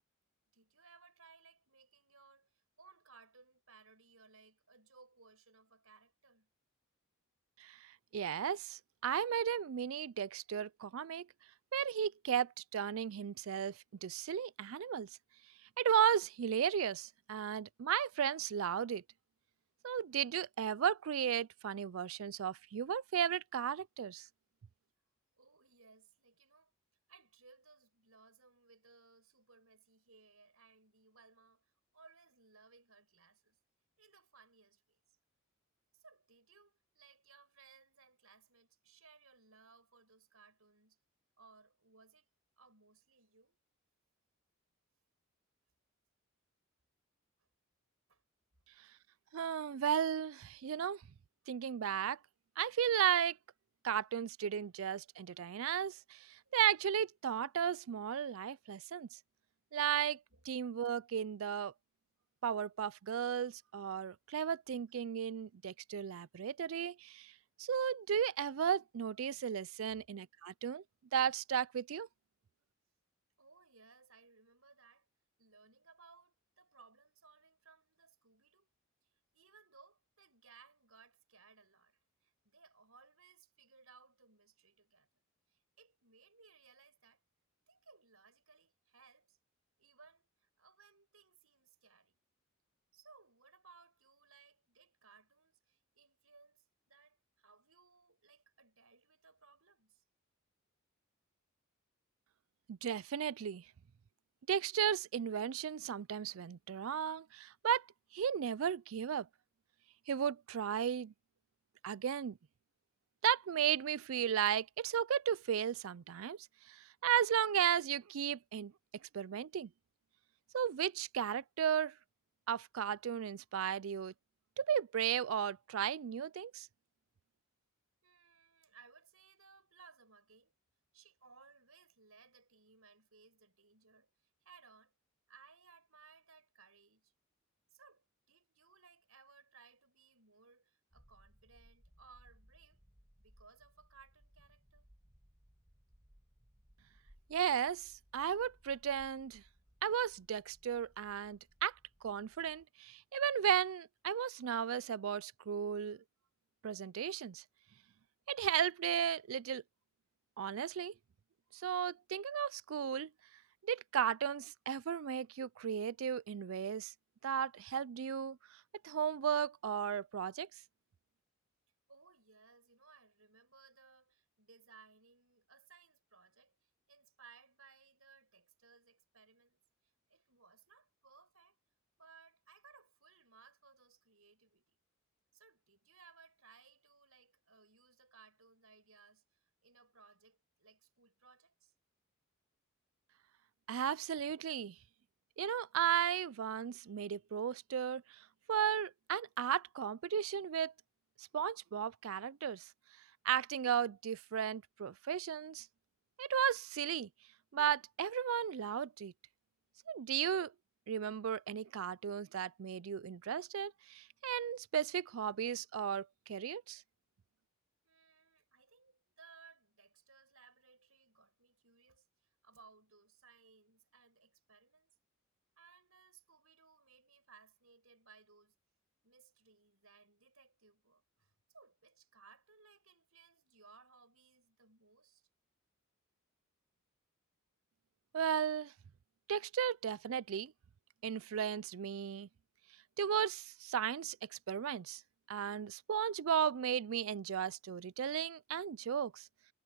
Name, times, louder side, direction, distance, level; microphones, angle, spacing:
voice 1, 0.5-6.5 25.4-26.7 27.1-33.6 34.0-35.0 35.9-41.0 41.4-42.3 42.6-43.6 47.4-47.5 48.1-48.2 48.8-48.9 56.4-56.6 60.3-60.5 69.9-70.1 73.4-75.1 75.4-78.7 79.0-85.1 85.5-87.2 87.7-89.4 89.8-92.2 92.9-100.0 128.0-130.5 130.9-134.9 135.3-137.1 137.7-142.8 143.2-144.9 158.0-158.1 161.5-161.7 171.9-181.6 182.0-184.8 185.3-191.7 217.8-224.9 225.6-228.5 229.0-235.3, right 5 dB, 90° right, 6.5 m, -63 dB
voice 2, 7.6-11.3 11.7-15.1 15.8-19.0 19.8-24.3 49.3-51.0 51.5-52.2 52.6-53.4 53.8-59.2 59.7-60.2 60.5-61.7 62.4-67.3 67.6-70.8 71.1-72.1 102.7-103.6 104.5-107.8 108.1-109.3 110.1-111.1 111.8-112.4 113.2-116.4 116.7-118.7 119.1-119.7 120.5-121.9 122.5-124.1 124.6-126.7 147.3-149.4 149.8-151.7 152.0-156.0 156.6-157.4 158.3-159.6 160.4-160.9 161.5-163.1 163.6-166.9 167.2-168.4 168.8-170.5 193.7-194.8 195.4-200.7 201.2-202.7 203.3-205.7 206.2-207.1 207.5-209.1 209.9-210.5 210.9-216.8 238.1-238.7 239.3-240.5 241.0-242.3 243.0-244.2 244.5-245.0 245.3-249.3, right 8 dB, 70° right, 0.4 m, -35 dB
sound 1, 140.9-152.7, equal, 20° right, 2.0 m, -67 dB
head